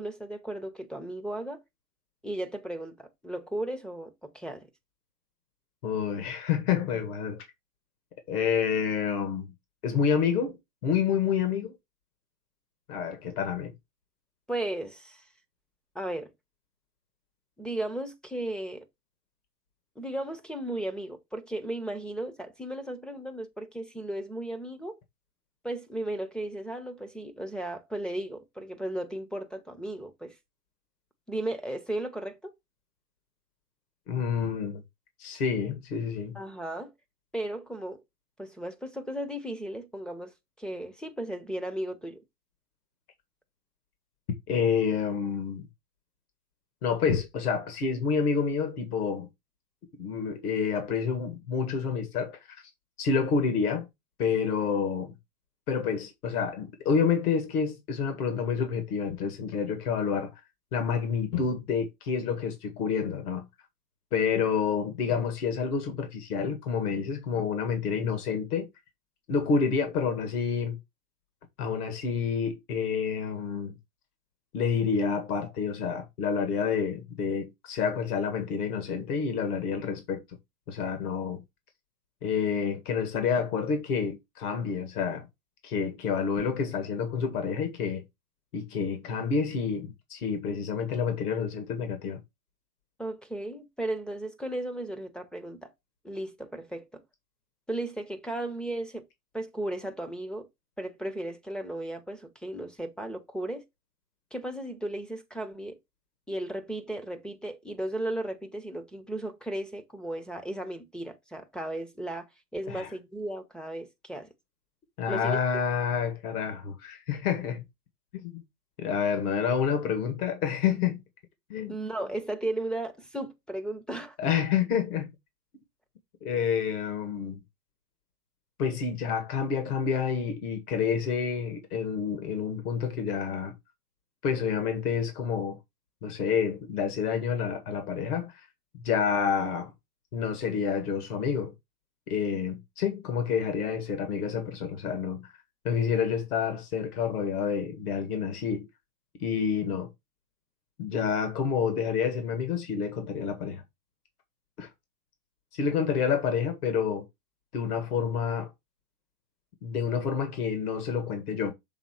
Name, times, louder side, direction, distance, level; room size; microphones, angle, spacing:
voice 1, 0.0-1.6 2.2-4.7 14.5-15.2 15.9-16.3 17.6-18.8 20.0-25.0 25.6-30.3 31.3-32.5 36.3-36.9 37.3-38.0 38.4-42.2 93.0-95.7 96.0-97.0 97.7-99.1 99.3-100.5 100.8-103.6 104.3-105.8 106.3-114.3 115.1-115.4 121.7-124.2, right 1 dB, ahead, 0.6 m, -35 dB
voice 2, 5.8-7.4 8.3-9.5 9.8-10.6 10.8-11.7 12.9-13.7 34.1-34.8 35.2-36.4 44.5-45.7 46.8-49.3 50.0-52.4 53.0-53.9 54.2-55.1 55.7-60.3 60.7-63.5 64.1-68.7 69.3-70.8 71.6-73.7 74.5-80.2 80.7-81.4 82.2-85.3 85.6-88.0 88.5-92.2 112.7-112.9 115.0-117.6 118.1-118.4 118.8-121.0 121.5-121.7 124.2-125.1 126.2-127.4 128.6-133.5 134.2-135.6 136.0-138.3 138.8-139.7 140.1-141.5 142.1-145.3 145.6-148.7 149.2-149.9 150.8-153.6 154.6-154.7 155.5-157.1 157.5-158.5 159.6-161.5, left 6 dB, 65° left, 1.9 m, -28 dB
6.9 x 3.6 x 4.8 m
hypercardioid pair, 115°, 48 cm